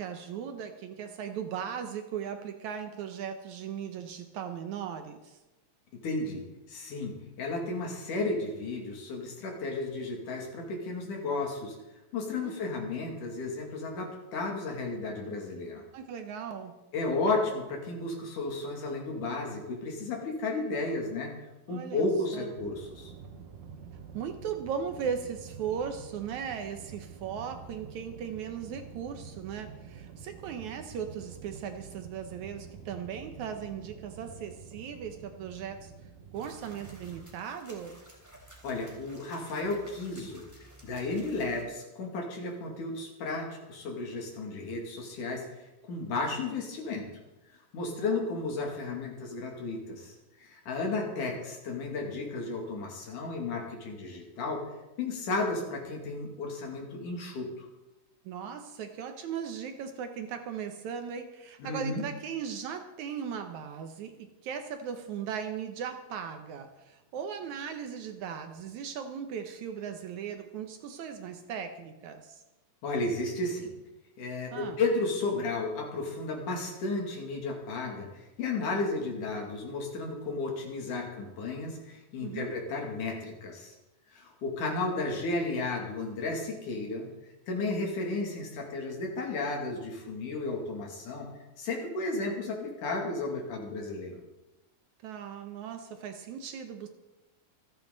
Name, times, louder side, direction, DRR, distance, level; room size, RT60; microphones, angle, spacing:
voice 1, 0.0-5.4 12.4-12.6 15.9-16.7 21.7-22.1 22.3-22.5 24.1-35.9 36.3-38.0 48.0-48.2 58.3-72.4 74.5-74.8 82.2-82.6 95.0-96.9, right 7 dB, 70° right, 7 dB, 2.1 m, -38 dB
voice 2, 6.0-11.8 12.1-15.8 16.9-21.3 21.7-23.1 38.6-40.4 40.8-45.6 45.9-47.1 47.7-54.6 55.0-57.7 61.6-62.1 72.8-73.7 74.2-83.8 84.1-87.1 87.5-91.3 91.6-94.2, left 3 dB, 65° left, 1 dB, 3.9 m, -33 dB
womb secret, 22.6-37.3, right 6 dB, 85° right, 3.0 m, -48 dB
sound 1, 36.3-41.6, right 1 dB, 5° right, 3.0 m, -54 dB
27.0 x 9.2 x 4.0 m, 1.0 s
omnidirectional pair, 3.9 m